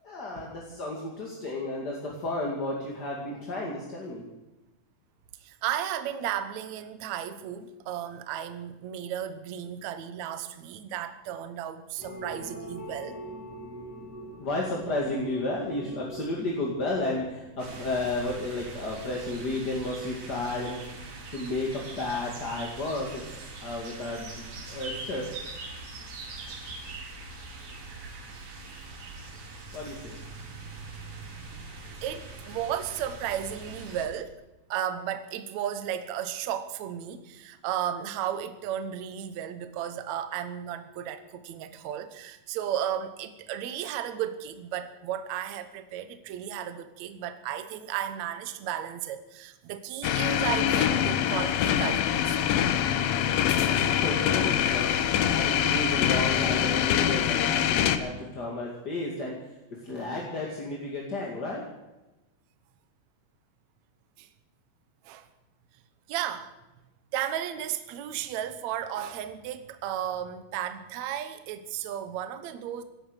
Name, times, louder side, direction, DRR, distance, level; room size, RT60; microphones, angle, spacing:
voice 1, 0.0-4.3 14.4-25.3 29.7-30.2 53.6-59.6 59.8-61.6, left 2 dB, 30° left, -2 dB, 2.4 m, -33 dB
voice 2, 5.4-13.2 32.0-34.3 34.7-52.4 64.2-64.3 65.0-65.3 66.1-66.5 67.1-72.8, right 10 dB, 65° right, 10 dB, 2.0 m, -34 dB
sound 1, 12.0-19.5, right 1 dB, 50° left, 4.0 m, -44 dB
sound 2, 17.6-34.1, right 3 dB, 85° right, 6.9 m, -42 dB
sound 3, 50.0-58.0, left 9 dB, 75° left, 2.6 m, -24 dB
17.0 x 13.0 x 6.4 m, 1.0 s
omnidirectional pair, 4.3 m